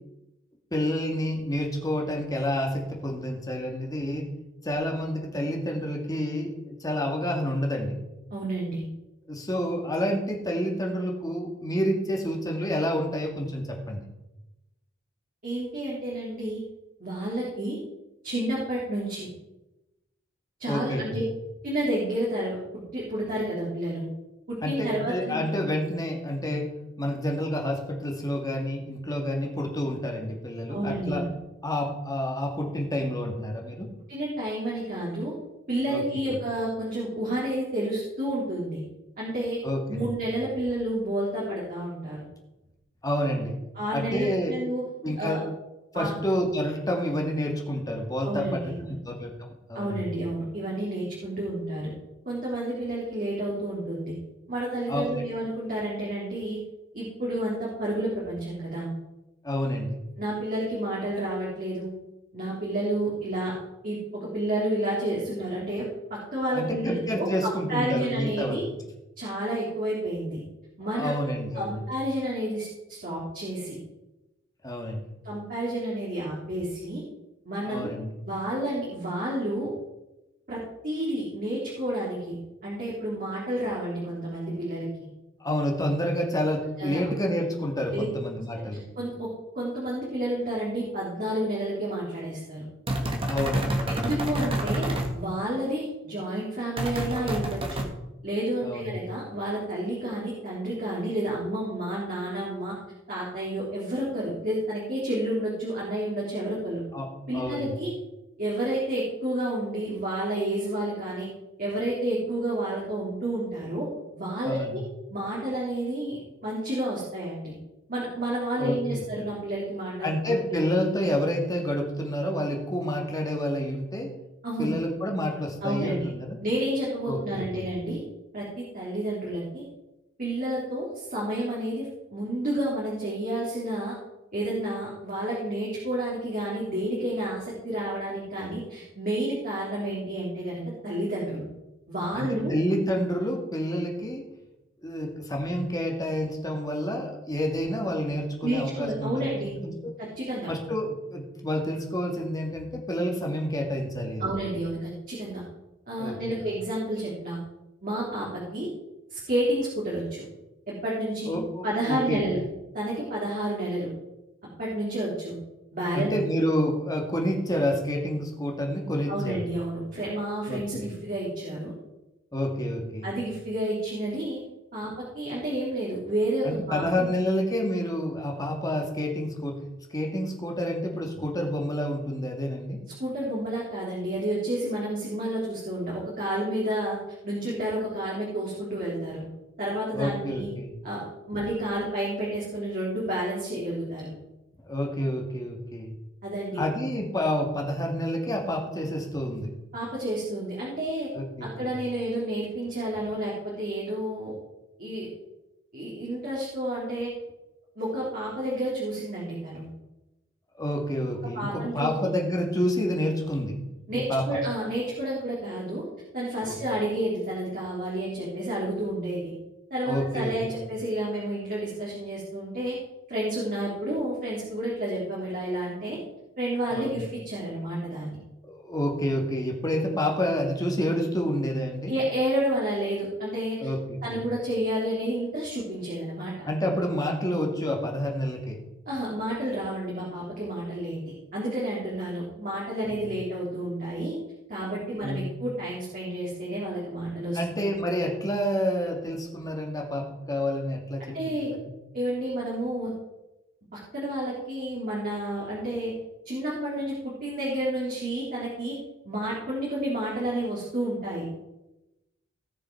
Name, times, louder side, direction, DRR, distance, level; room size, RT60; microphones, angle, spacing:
voice 1, 0.7-4.2 4.6-7.9 9.3-14.0 20.7-21.2 24.6-26.7 27.0-31.2 31.6-33.9 35.9-36.0 39.6-40.2 43.0-43.6 43.9-44.5 45.0-45.4 45.9-48.6 49.1-50.0 54.9-55.2 59.4-60.0 66.5-68.6 70.9-71.8 74.6-75.1 77.6-78.1 85.4-88.8 93.3-94.2 98.6-99.0 106.9-107.7 114.4-114.8 118.6-119.0 120.0-124.1 124.6-126.4 127.1-127.7 142.1-144.2 144.8-149.9 150.5-154.3 156.0-156.4 161.3-162.3 165.9-169.4 170.5-170.8 172.3-173.1 176.4-179.6 179.9-182.8 189.9-190.7 194.6-195.9 196.6-199.5 201.1-201.8 210.6-214.3 216.4-216.6 219.9-220.6 226.7-227.0 228.4-231.9 233.6-234.2 236.5-238.6 242.8-243.2 245.0-245.3 247.3-251.7, equal, 20° left, 1 dB, 2.3 m, -29 dB
voice 2, 8.3-8.8 15.4-16.6 17.0-17.8 18.2-19.3 20.6-21.2 21.6-22.6 22.9-24.0 24.5-25.4 30.7-31.3 34.1-35.3 35.7-38.8 39.2-39.6 39.9-42.2 43.7-44.8 45.1-45.4 45.9-46.1 48.2-49.0 49.7-51.9 52.2-54.1 54.5-56.6 56.9-58.9 60.2-61.9 62.3-63.5 63.8-68.6 69.2-70.4 70.8-71.2 71.5-73.8 75.2-77.0 77.4-77.9 78.2-79.7 80.5-82.4 82.6-85.1 86.8-87.1 87.9-88.0 89.0-89.3 89.5-92.6 94.0-94.9 95.1-97.9 98.2-102.8 103.1-106.8 107.3-107.9 108.4-111.3 111.6-113.9 114.1-114.8 115.1-117.5 117.9-120.6 124.4-124.7 125.6-126.1 126.4-128.0 128.3-129.6 130.2-133.9 134.3-141.4 141.9-142.5 148.4-149.5 150.0-150.5 154.2-155.4 155.9-157.4 157.8-158.7 159.1-160.2 160.7-161.4 161.6-162.4 162.7-163.9 164.6-165.4 165.7-166.1 169.1-171.7 173.0-174.4 174.7-177.1 183.0-187.0 187.2-189.3 189.6-190.5 190.8-194.1 196.2-196.6 199.7-201.1 201.4-204.3 204.8-205.1 205.7-207.1 207.7-209.7 211.3-211.9 213.9-215.8 216.1-219.3 219.7-222.8 223.1-226.0 226.4-228.2 231.9-233.7 234.0-236.5 238.9-244.1 244.5-247.4 251.1-251.5 251.9-252.9 253.7-255.9 256.2-258.8 259.0-261.3, right 1 dB, 45° right, -5 dB, 3.3 m, -30 dB
sound 1, 92.9-95.1 96.8-97.8, right 1 dB, 30° right, 1.9 m, -28 dB
18.0 x 6.7 x 4.7 m, 0.97 s
head